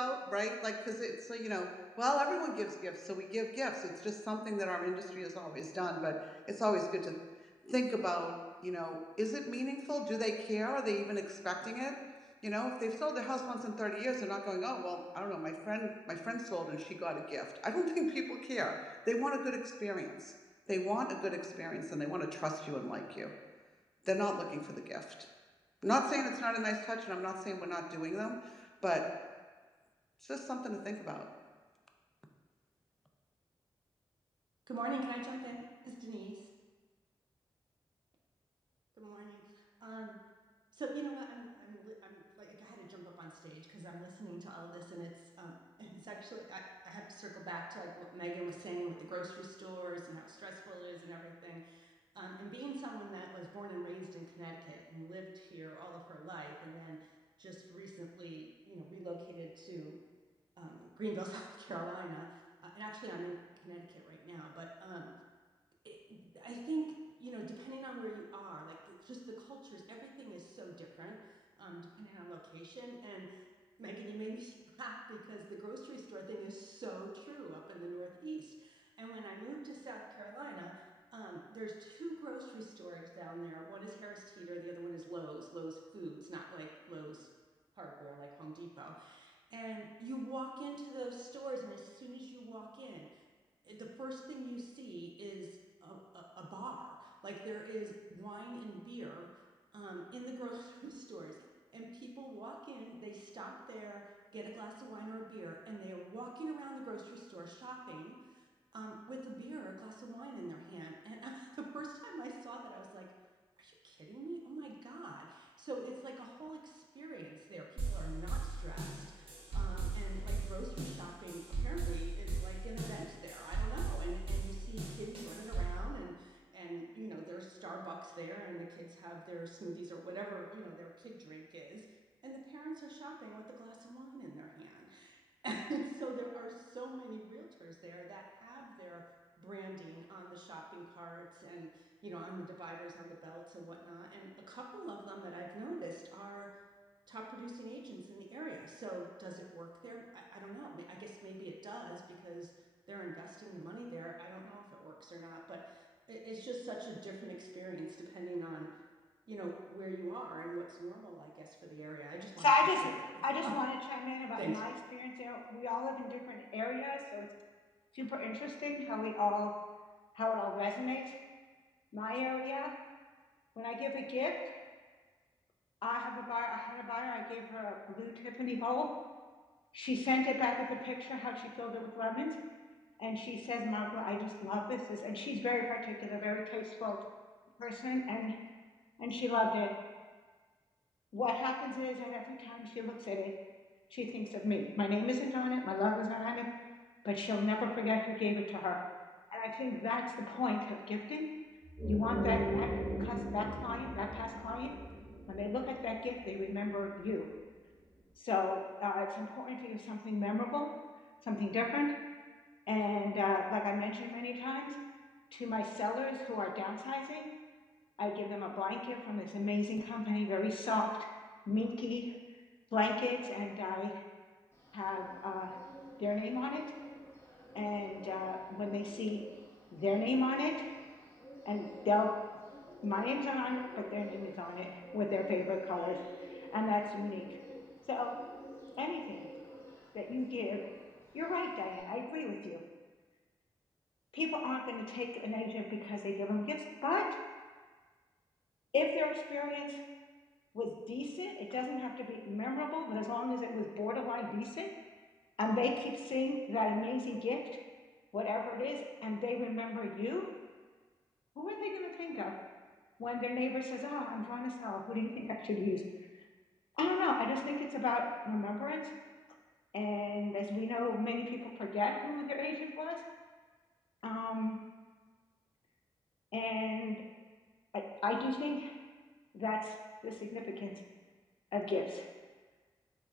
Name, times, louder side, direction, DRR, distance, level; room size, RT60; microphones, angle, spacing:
voice 1, 0.0-1.7 2.0-7.1 7.6-8.3 8.6-11.9 12.4-20.3 20.7-23.3 24.0-25.3 25.8-29.0 30.2-31.3, equal, 5° left, 2 dB, 0.4 m, -37 dB
voice 2, 34.7-35.5 35.8-36.5 39.0-40.2 40.7-60.0 60.6-65.1 65.8-66.9 67.2-73.4 73.8-80.8 81.1-87.3 87.8-93.2 93.6-99.3 99.7-101.4 101.7-108.4 108.7-113.1 113.6-139.0 139.4-146.5 147.1-158.8 159.3-162.5 162.8-162.9 163.4-163.5 164.2-164.6, right 2 dB, 55° right, 1 dB, 0.5 m, -46 dB
sound 1, 117.8-125.8, right 3 dB, 80° right, 0.8 m, -38 dB
voice 3, 162.4-162.9 163.2-167.3 167.9-169.5 170.1-171.2 171.9-172.8 173.6-174.6 175.8-178.9 179.7-182.4 183.0-187.0 187.6-188.4 189.0-189.7 191.1-193.3 193.9-196.4 197.0-198.8 199.3-201.3 201.9-204.7 205.3-207.3 208.2-210.7 211.2-211.9 212.7-214.8 215.3-217.3 218.0-220.9 221.5-222.1 222.7-224.0 224.7-225.6 226.0-226.8 227.5-229.2 229.7-230.8 231.4-232.1 232.8-237.4 237.9-238.1 238.8-239.3 239.9-240.6 241.1-242.6 244.1-246.6 246.8-247.2 248.7-249.8 250.5-254.7 255.4-257.4 258.1-260.3 261.4-262.3 263.0-265.8 266.8-268.9 269.7-273.0 274.0-274.6 276.3-277.0 278.0-278.7 279.3-279.8 280.0-280.8 281.5-282.1, left 3 dB, 70° left, 3 dB, 0.4 m, -35 dB
sound 2, 201.6-206.4, equal, 30° right, 0.9 m, -38 dB
Bird, 224.5-241.8, equal, 25° left, 0.8 m, -52 dB
3.7 x 2.3 x 3.3 m, 1.4 s
cardioid pair, 60°, 9 cm